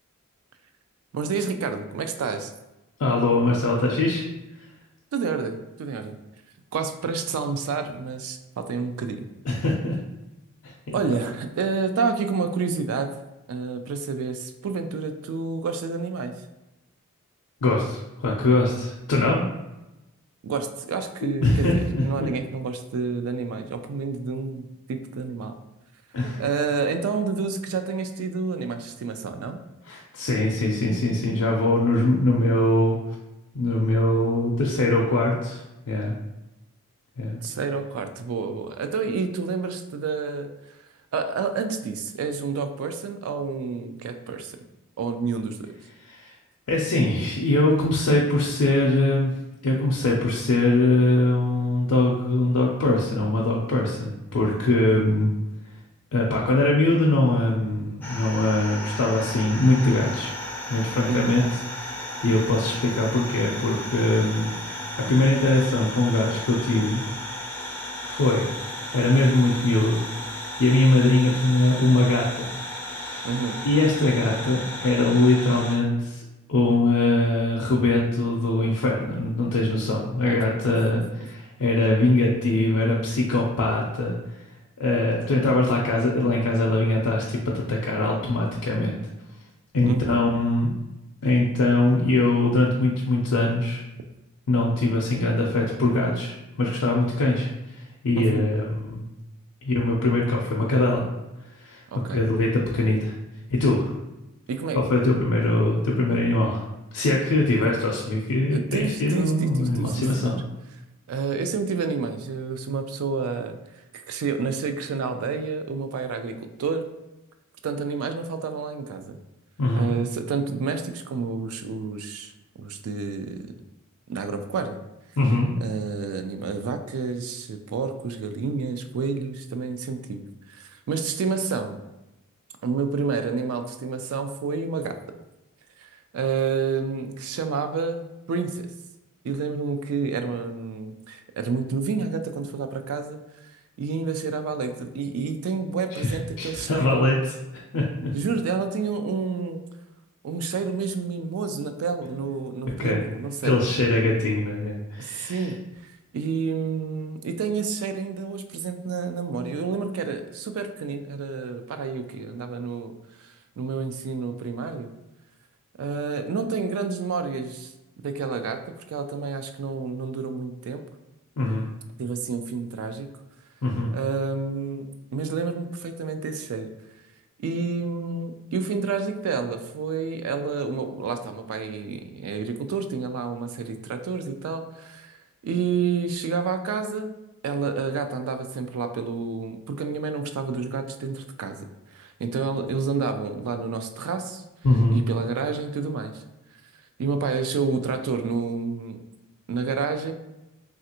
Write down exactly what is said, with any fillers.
Bons dias, Ricardo. Como é que estás? Alô, Marcelo, está fixe? Tudo em ordem, tudo em ordem. Quase prestes a almoçar, mas falta aí um bocadinho. Olha, eh, estava aqui com uma curiosidade, eh, para saber se porventura tu gostas de animais. Gosto, claro que gosto. Tu não? Gosto, eu acho que, quer dizer, não há ninguém que não goste de, de animais, ou pelo menos de um tipo de animal. Eh, então deduzo que já tenhas tido animais de estimação, não? Sim, sim, sim, sim, sim. Já vou no, no meu, no meu terceiro ou quarto. Yeah, yeah. Terceiro ou quarto, boa, boa. Então, e tu lembras-te da. Ah, ah, antes disso, és um dog person ou um cat person? Ou nenhum dos dois? É assim, eu comecei por ser, eh, eu comecei por ser eh, um dog, um dog person, ou uma dog person, porque hum, eh, pá, quando era miúdo não, hum, não eh, gostava assim muito de gatos, muito Uhum. francamente, e eu posso explicar porquê, porque hum, a primeira interação com gatos que eu tive foi, era mesmo muito miúdo, e a minha madrinha tinha uma gata. Uhum. E esta gata era literalmente um eh, rebento do inferno, não tens noção. A gata era vingativa, era psicopata. Eh, tu entravas lá, casa, lá em casa, ela vinha atrás tipo a te atacar automaticamente. Uhum. Então, então eu durante muitos, muitos anos não tive assim grande afeto por gatos, mas gostava muito de cães. E, Uhum. eh, e o meu primeiro cão foi uma cadela, uma Ok. cadelita pequenita. E tu? E como é Qual que. foi o teu primeiro, teu primeiro animal? Se é que tiveste, ou assumi que tens Tive, tido tive, tive, tive, tive, uma sim, senhor. estimação. Ah, eu sempre tive animais. Eu sou uma pessoa que cresceu, nasceu e cresceu na aldeia. O meu pai era agricultor, portanto, animais não faltavam lá em casa. Ah, Uhum. se- tanto domésticos como os, os, os de, da agropecuária. Uhum. Ah, anima- vacas, porcos, galinhas, coelhos, também sempre tive. Mas de estimação, o meu primeiro animal de estimação foi uma gata, ah, que se chamava Princess. E lembro-me que era, uma- era muito novinha a gata quando foi lá para casa e ainda cheirava a leite. E, e tem bué presente aquele cheiro. Valente. Juro, ela tinha um, um cheiro mesmo mimoso na pele, no, no Ok. pelo, não Aquele sei. cheiro a gatinho, não é? Sim. E, hum, e tenho esse cheiro ainda hoje presente na, na memória. Eu lembro que era super pequenino, era para aí o quê? Andava no, no meu ensino primário. Ah, não tenho grandes memórias daquela gata, porque ela também acho que não, não durou muito tempo. Uhum. Teve assim um fim trágico. Uhum. Ahm, mas lembro-me perfeitamente desse cheiro. E, e o fim trágico dela foi ela, o meu- lá está, o meu pai é agricultor, tinha lá uma série de tratores e tal, e chegava à casa, ela, a gata andava sempre lá pelo. Porque a minha mãe não gostava dos gatos dentro de casa. Então ela- eles andavam lá no nosso terraço e pela Uhum. garagem e tudo mais. E o meu pai deixou o trator no, na garagem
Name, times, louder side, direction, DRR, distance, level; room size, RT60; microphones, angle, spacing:
voice 1, 1.1-2.5 5.1-6.2 6.7-9.3 10.9-13.1 13.5-16.3 20.4-25.5 26.4-29.6 37.4-40.8 41.1-44.6 45.0-45.7 61.1-61.4 73.2-73.6 80.3-80.4 89.8-90.2 98.2-98.5 101.9-102.2 104.5-104.8 108.5-110.4 111.1-113.6 113.9-116.9 117.6-119.1 119.7-122.3 122.6-123.5 124.1-124.8 125.6-131.8 132.6-135.0 135.8-138.7 139.2-143.2 143.8-147.1 148.1-149.6 150.2-153.6 155.0-162.9 163.2-164.9 165.8-167.7 168.0-170.8 172.0-173.1 173.9-176.7 177.4-185.2 185.4-187.1 187.4-191.7 191.9-194.4 194.9-196.2 197.0-199.0 199.5-200.1, right 5 dB, 70° right, 8 dB, 0.3 m, -29 dB
voice 2, 3.0-4.2 9.5-10.0 10.9-11.0 17.6-19.4 21.2-22.3 26.1-26.4 29.9-33.0 33.5-36.1 37.2-37.4 46.1-46.3 46.7-49.3 49.6-55.3 56.1-60.3 60.7-61.4 61.8-67.0 68.1-68.5 68.9-70.0 70.3-72.5 72.9-73.3 73.6-76.2 76.5-84.1 84.8-89.0 89.7-90.7 91.2-93.8 94.5-96.3 96.6-97.5 98.0-99.0 99.6-101.0 101.6-101.8 102.1-103.2 103.5-103.9 104.7-106.6 106.9-110.4 119.6-120.0 125.2-125.5 146.0-147.2 147.5-148.1 152.8-153.0 153.4-155.5 171.4-171.7 173.6-173.9 194.6-195.0, left 2 dB, 85° left, -2 dB, 0.5 m, -22 dB
sound 1, 58.0-75.8, left 1 dB, 10° left, 0.4 m, -35 dB
3.2 x 2.4 x 2.8 m, 0.97 s
head